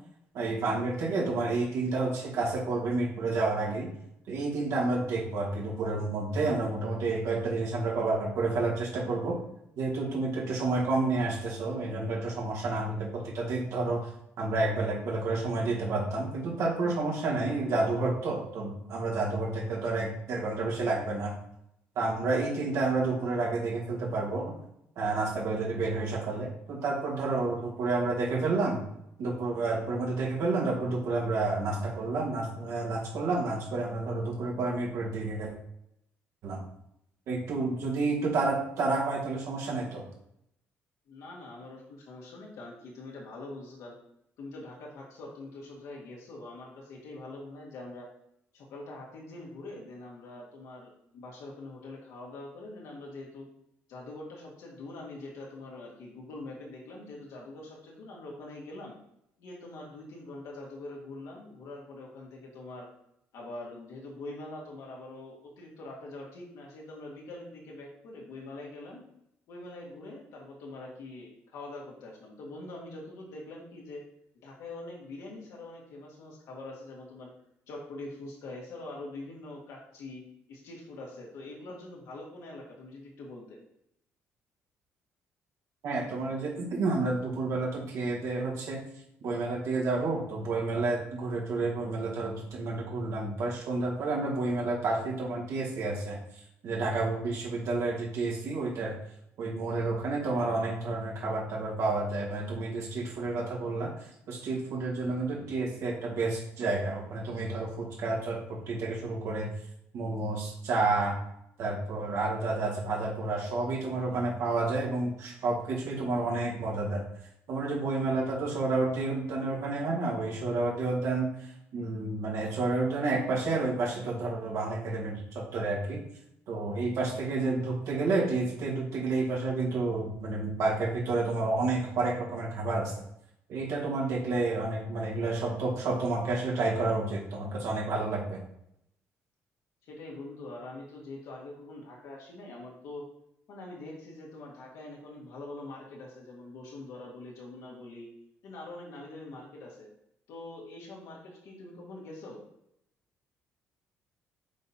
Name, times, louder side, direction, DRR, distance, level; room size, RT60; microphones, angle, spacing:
voice 1, 0.3-3.9 4.3-9.4 9.8-14.1 14.4-21.3 22.0-24.5 25.0-28.8 29.2-35.5 36.4-36.6 37.3-40.0 85.8-88.8 89.2-96.2 96.6-98.9 99.4-103.9 104.3-108.4 108.7-109.5 109.9-111.2 111.6-117.0 117.5-126.0 126.5-133.0 133.5-138.4, right 3 dB, 70° right, -2 dB, 2.2 m, -30 dB
voice 2, 41.1-44.0 44.4-48.1 48.5-53.5 53.9-59.0 59.4-62.9 63.3-69.0 69.5-74.0 74.4-77.3 77.7-80.2 80.5-83.6 139.8-143.1 143.5-148.1 148.4-149.9 150.3-152.4, left 2 dB, 80° left, -2 dB, 2.1 m, -44 dB
6.1 x 4.2 x 4.3 m, 0.77 s
cardioid pair, 85°, 5 cm